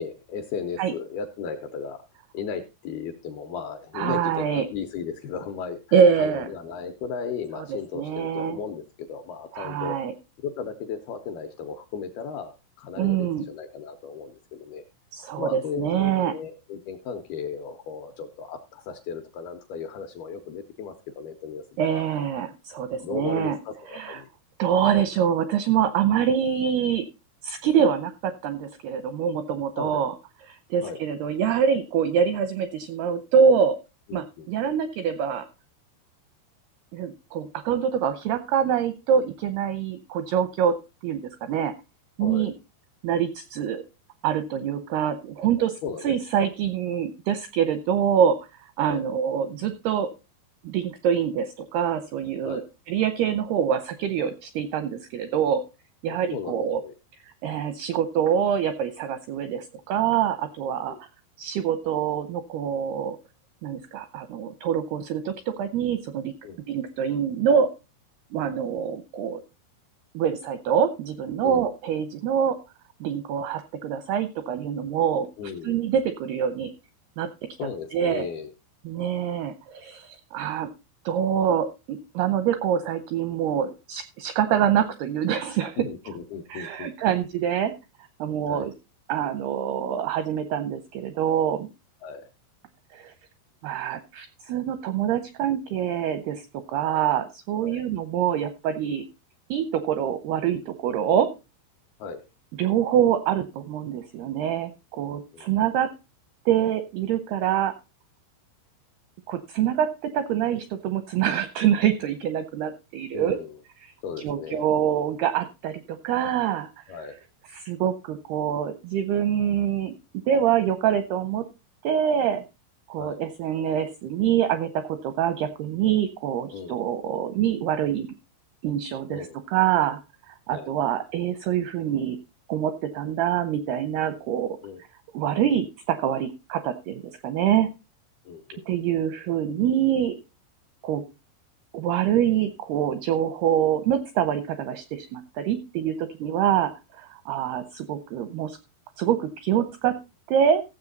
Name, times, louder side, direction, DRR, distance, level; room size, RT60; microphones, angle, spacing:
voice 1, 0.0-2.0 2.3-5.8 6.2-10.0 10.4-14.8 15.4-22.0 23.0-24.3 29.8-30.0 30.8-31.0 34.1-34.5 42.2-42.5 45.8-46.1 48.9-49.0 52.4-52.7 56.3-56.9 60.7-61.0 66.4-66.6 71.4-71.7 75.4-75.8 77.6-78.5 85.8-86.9 88.5-88.7 92.0-92.3 97.6-97.8 102.0-102.2 105.1-105.5 113.1-113.5 114.0-114.7 116.9-117.2 123.0-123.2 126.5-126.8 129.1-129.4 130.5-130.7 134.6-134.8 138.3-138.7, left 6 dB, 80° left, 5 dB, 2.3 m, -35 dB
voice 2, 3.9-4.7 5.9-6.5 7.6-8.6 9.5-10.1 13.0-13.5 15.1-16.3 21.8-23.6 23.9-24.2 24.6-27.1 27.4-30.1 30.5-33.8 34.1-35.4 36.9-40.8 41.0-41.7 42.2-42.5 43.0-43.8 44.2-45.7 46.0-48.4 48.8-50.1 50.6-52.6 52.9-55.6 56.0-56.8 57.4-60.9 61.4-63.2 63.6-66.3 66.7-67.7 68.3-69.4 70.1-72.6 73.0-75.3 75.6-76.7 77.2-77.3 77.6-78.3 78.9-80.7 81.1-85.9 86.5-87.7 88.2-88.7 89.1-91.7 92.9-93.1 93.6-99.0 99.5-101.3 102.6-105.9 106.5-107.7 109.3-113.4 114.2-116.7 117.5-119.9 120.3-121.4 121.8-122.4 122.9-128.1 128.6-130.0 130.3-132.2 132.5-134.6 135.1-137.7 138.7-140.2 140.8-141.0 141.7-146.7 147.0-148.6 149.0-150.0 150.3-150.6, right 8 dB, 85° right, 11 dB, 2.2 m, -25 dB
15.5 x 7.4 x 4.0 m, 0.28 s
omnidirectional pair, 5.5 m